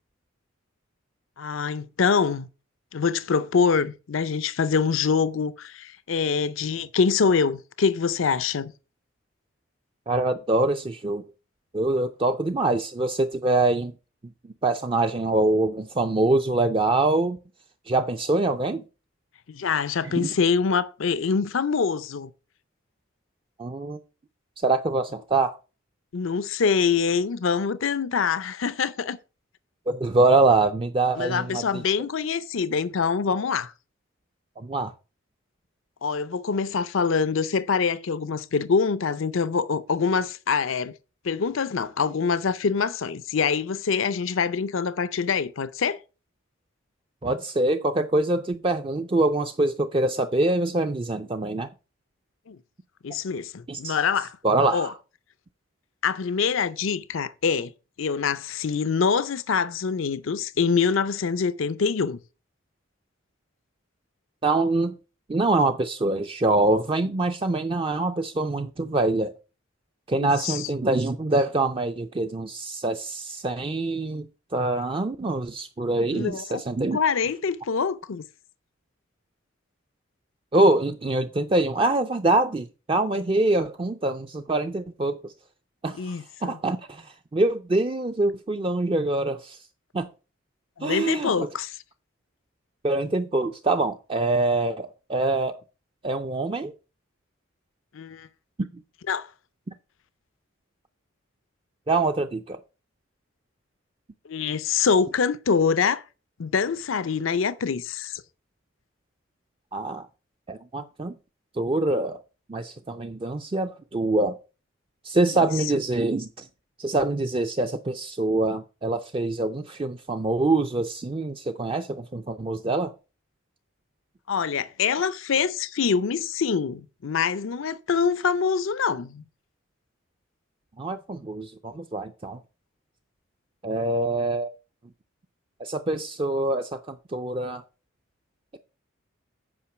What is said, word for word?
Ah, então, eu vou te propor da gente fazer um jogo, é, de quem sou eu? O que que você acha? Cara, eu adoro esse jogo. Eu, eu topo demais. Se você tiver aí um personagem ou algum famoso legal, já pensou em alguém? Já, já pensei uma, em um famoso. Hum, será que eu vou acertar? Não sei, hein? Vamos tentar. Pois bora lá, me dá Mas é aí uma uma pessoa bem dica. conhecida, então vamos lá. Vamos lá. Ó, eu vou começar falando. Eu separei aqui algumas perguntas, então eu vou, algumas ah, é, perguntas não, algumas afirmações. E aí você, a gente vai brincando a partir daí, pode ser? Pode ser. Qualquer coisa eu te pergunto algumas coisas que eu queira saber, aí você vai me dizendo também, né? Isso mesmo. Bora lá. Bora lá. Ó, a primeira dica é: eu nasci nos Estados Unidos em mil novecentos e oitenta e um. Então, não é uma pessoa jovem, mas também não é uma pessoa muito velha. Quem nasce em Isso. oitenta e um deve ter uma média o quê? De uns sessenta anos por aí, Não, sessenta e um. quarenta e poucos. Oh, em em oitenta e um. Ah, é verdade. Calma, errei a conta, uns quarenta e poucos. Isso. Meu Deus, eu fui longe agora. quarenta e poucos. quarenta e poucos, tá bom. É, é, é um homem? Hum, não. Dá uma outra dica. É, sou cantora, dançarina e atriz. Ah, é uma cantora, mas você também dança e atua. Você sabe me Isso. dizer, você sabe me dizer se essa pessoa, ela fez algum filme famoso assim? Você conhece algum filme famoso dela? Olha, ela fez filme, sim, mas não é tão famoso, não. Não é famoso. Vamos lá, então. É, essa pessoa, essa cantora,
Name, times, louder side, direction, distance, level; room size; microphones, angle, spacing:
voice 1, 1.4-2.5 2.9-8.7 19.5-22.3 26.1-29.2 31.2-33.7 36.0-41.0 41.2-46.0 52.5-52.6 53.0-54.4 54.7-54.9 56.0-57.7 58.0-62.2 70.1-70.7 76.1-76.6 76.9-78.2 86.0-86.5 90.8-91.8 97.9-98.3 99.1-99.3 104.2-106.0 106.4-108.2 115.6-115.7 124.3-129.2, left 5 dB, 75° left, 0.5 m, -25 dB
voice 2, 10.1-11.3 11.7-13.9 14.4-17.4 17.9-18.8 20.2-20.3 23.6-24.0 24.6-25.6 29.9-31.8 34.6-34.9 47.2-51.7 53.7-54.0 54.4-54.9 64.4-64.9 65.3-69.3 70.1-77.0 80.5-85.3 85.8-89.6 89.9-90.1 90.8-91.5 92.8-95.6 96.0-96.7 98.6-98.8 101.9-102.6 109.7-110.1 110.5-111.1 111.5-112.2 112.5-114.4 115.0-116.5 116.8-122.9 130.8-132.4 133.6-134.5 135.6-137.6, right 2 dB, 25° right, 0.4 m, -24 dB
8.6 x 5.1 x 5.9 m
head